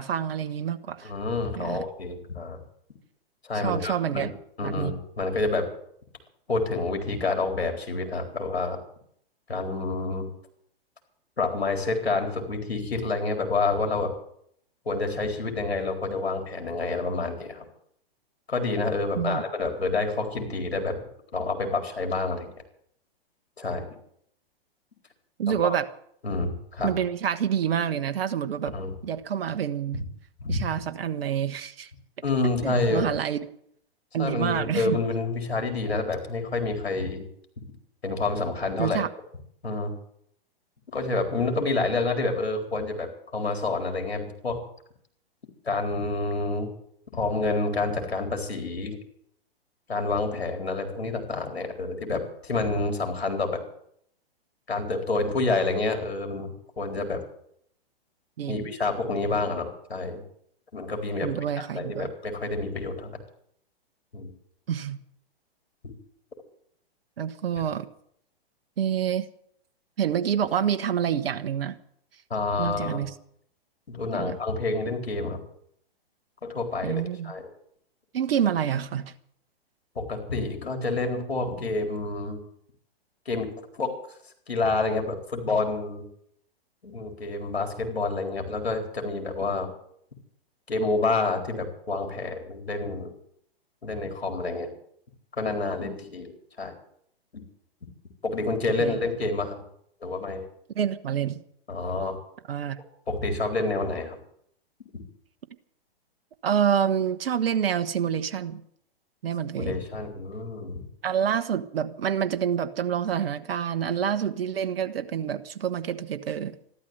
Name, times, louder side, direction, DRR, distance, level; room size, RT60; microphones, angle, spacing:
voice 1, 0.0-1.1 1.6-1.9 3.5-4.3 4.6-4.9 19.2-19.4 25.4-25.9 26.8-28.7 29.0-30.0 30.5-31.9 32.6-33.4 34.1-35.0 38.8-39.1 58.4-58.7 61.2-62.1 64.7-65.0 67.2-67.9 68.8-69.3 70.0-71.8 72.6-73.1 74.1-74.4 76.8-77.3 78.1-79.1 98.8-99.0 100.7-101.4 102.5-102.8 106.4-108.6 109.2-109.8 111.0-116.6, right 8 dB, 70° right, 9 dB, 1.2 m, -27 dB
voice 2, 1.0-2.6 3.4-4.2 4.6-5.7 6.5-8.8 9.5-10.3 11.4-14.1 14.9-17.6 18.5-21.0 21.3-22.5 23.6-23.9 25.5-25.7 26.2-26.9 28.7-28.9 29.9-30.0 30.4-30.6 32.2-33.1 34.2-37.3 37.6-37.7 38.0-39.0 39.6-39.9 40.9-44.6 45.7-46.7 47.1-49.0 49.9-53.6 54.7-56.5 56.8-57.2 58.5-60.2 60.7-61.3 61.6-63.1 64.1-64.3 72.3-73.0 73.9-75.4 76.4-77.5 80.0-82.4 83.3-83.5 83.8-83.9 84.5-86.1 86.8-89.7 90.7-93.1 93.8-94.7 95.4-96.3 96.6-96.7 98.2-99.6 100.0-100.4 101.7-102.2 103.1-104.2 109.6-110.9, left 3 dB, 90° left, 3 dB, 4.2 m, -28 dB
14.0 x 12.5 x 7.9 m, 0.69 s
hypercardioid pair, 120°, 30 cm